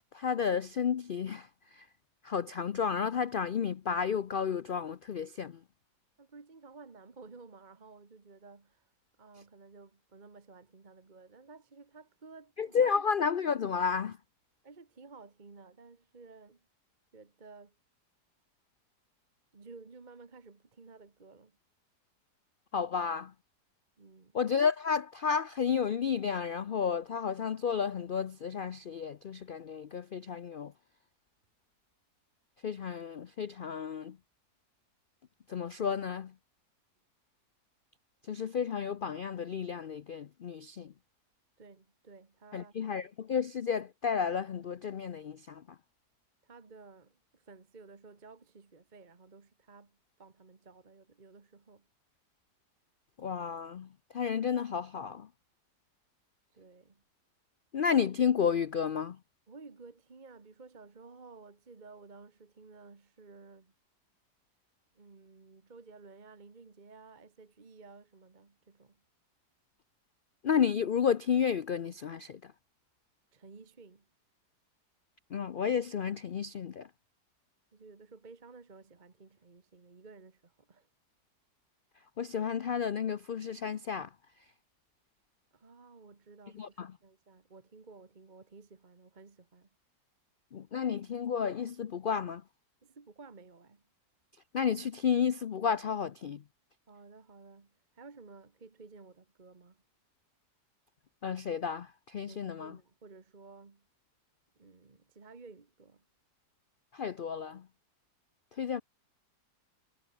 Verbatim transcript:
他的身体好强壮，然后他长一米八，又高又壮，我特别羡慕。她不是经常换男朋友吗？然后我就觉得，啊、呃可能就不那么喜欢听她的歌。但她其实她歌经常换男朋友怎么啦？还是挺好听的，但是觉得就就慢慢开始不听她的歌了。好吧，嗯，我觉得他他很有力量，然后他好像做了很多慈善事业，就是感觉一个非常有、非常非常怎么说呢，就是非常有榜样的力量的一个女性，对对，她很厉害，然后对世界带来了很多正面的影响吧。她的粉丝有的时候交不起学费，然后都是她帮他们交的，有的有的时候。哇，他人真的好好。对，那你听国语歌吗？国语歌听呀，比如说小时候，我记得我当时听的是，嗯，周杰伦呀、林俊杰呀、S H E 呀什么的这种。那你如果听粤语歌，你喜欢谁的？陈奕迅，嗯，我也喜欢陈奕迅的。就有的时候悲伤的时候喜欢听陈奕迅的，一个人的时候。我喜欢他的那个《富士山下》，啊，我知道富士听过吗？山下，我听过，我听过，我挺喜欢的，我很喜欢。嗯那你听过《一丝不挂》吗？一丝不挂没有哎。那你去听《一丝不挂》，超好听。好的好的，还有什么可以推荐我的歌吗？呃，谁的？陈奕陈奕迅的吗？迅的，或者说，嗯，其他粤语歌。太多了，推荐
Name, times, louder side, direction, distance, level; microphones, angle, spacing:
voice 1, 0.1-1.9 2.2-5.6 12.6-14.2 22.7-23.3 24.3-30.7 32.6-34.2 35.5-36.3 38.3-40.9 42.5-45.6 53.2-55.3 57.7-59.2 70.4-72.5 75.3-76.9 82.2-84.1 86.5-86.9 90.5-92.4 94.5-96.4 101.2-102.8 106.9-107.7 108.6-108.8, left 7 dB, 85° left, 0.4 m, -32 dB
voice 2, 6.2-8.9 9.2-12.9 14.6-16.7 17.1-17.7 19.5-21.6 24.0-24.4 41.6-42.7 46.4-51.9 56.5-57.0 59.5-63.7 64.9-69.0 73.3-74.1 77.7-80.9 85.5-89.7 92.8-93.8 96.9-99.8 102.2-103.9 104.5-106.0, right 4 dB, 30° right, 1.6 m, -54 dB
omnidirectional pair, 1.8 m